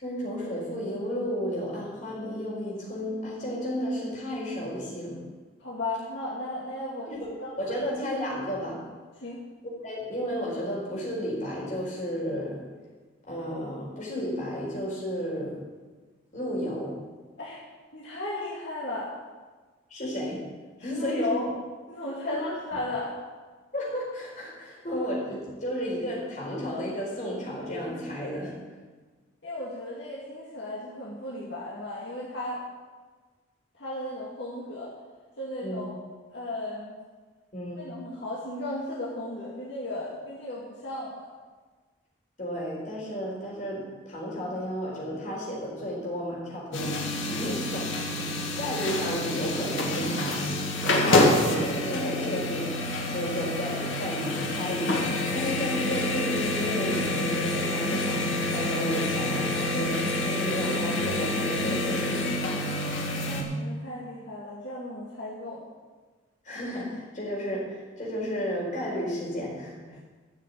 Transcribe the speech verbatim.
争宠水复疑录、柳暗花明又一村，哎，这个真的是太熟悉了。好吧，那那那要不那我觉得猜两个吧，行，因为因为我觉得不是李白就是呃不是李白就是陆游，你太厉害了，是谁？所以陆游，你怎么猜到他的？我就是一个唐朝的一个宋朝这样猜的。因为我觉得这个听起来就很不李白嘛，因为他他的那种风格，就那种嗯呃那种很嗯，豪情壮志的风格，跟这个跟这个不像嘛。对，但是但是唐朝的，因为我觉得他写的最多嘛，差不多概率上有可能是他，所以他写的这个这个题，就就再再猜一下。但是但是这个这个题因为已经是非常少，到时候我想到就是就是让他这个可能确实是李白。你太厉害了，这样都能猜中。这就是这就是概率事件。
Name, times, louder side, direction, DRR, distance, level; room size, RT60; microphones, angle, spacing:
voice 1, 0.0-5.2 7.0-7.2 7.6-8.8 9.8-12.6 13.3-15.6 16.3-17.0 19.9-20.4 20.8-21.4 22.2-22.4 23.7-28.5 35.6-35.9 37.5-37.9 42.4-48.3 48.6-52.7 53.1-58.3 58.5-62.3 66.4-70.0, equal, 40° left, -4 dB, 4.4 m, -32 dB
voice 2, 5.6-7.5 9.2-9.4 17.4-17.6 17.9-19.1 20.9-21.5 21.9-23.2 29.4-32.7 33.7-34.9 35.4-35.9 36.3-37.0 37.8-41.3 62.9-65.7 69.9-70.0, left 2 dB, 65° left, -7 dB, 2.2 m, -35 dB
sound 1, 46.7-63.4, left 2 dB, 80° left, 2.0 m, -27 dB
12.5 x 6.7 x 8.3 m, 1.4 s
head